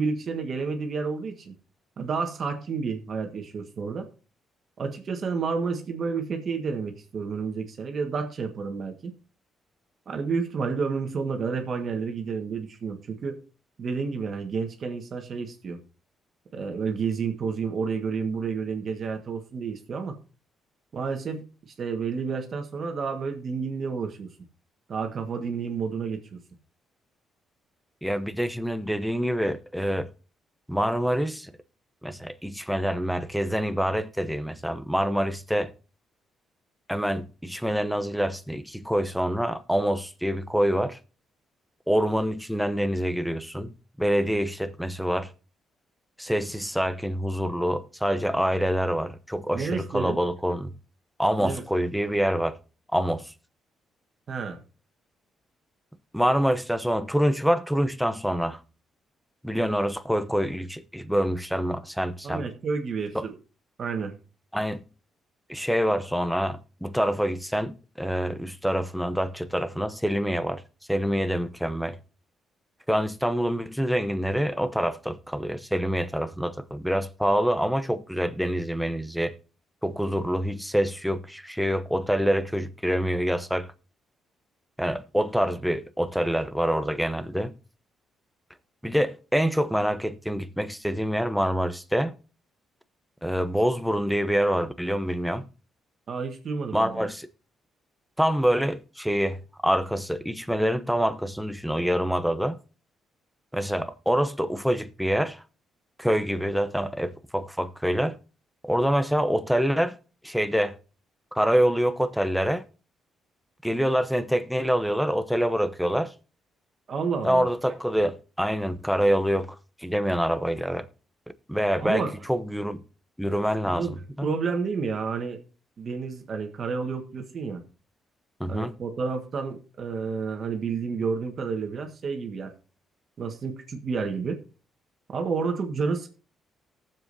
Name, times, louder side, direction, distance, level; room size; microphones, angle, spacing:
voice 1, 0.0-1.5 2.0-4.1 4.8-9.1 10.1-13.4 13.8-15.8 16.5-20.2 20.9-24.3 24.9-26.4 49.5-50.2 51.4-51.8 54.3-54.6 62.2-63.3 63.8-64.2 96.1-97.1 116.9-117.5 121.8-122.1 123.7-123.9 124.2-125.4 125.8-127.6 128.5-132.5 133.2-134.4 135.1-136.1, right 5 dB, 50° right, 1.6 m, -30 dB
voice 2, 28.0-30.1 30.7-31.5 32.0-35.7 36.9-41.0 41.9-45.3 46.2-50.7 51.2-52.6 52.9-53.3 56.1-58.6 59.4-62.4 63.1-63.3 64.5-64.8 65.5-70.6 70.9-72.0 72.9-79.4 79.8-83.7 84.8-87.5 88.8-92.1 93.2-95.5 96.7-97.3 98.2-102.6 103.5-105.4 106.0-108.2 108.6-110.0 110.2-110.8 111.3-112.6 113.6-116.1 117.2-120.9 121.5-122.8 123.2-123.9 124.2-124.3 128.4-128.7, equal, ahead, 0.8 m, -26 dB
19.0 x 7.4 x 2.7 m
cardioid pair, 90°, 0 cm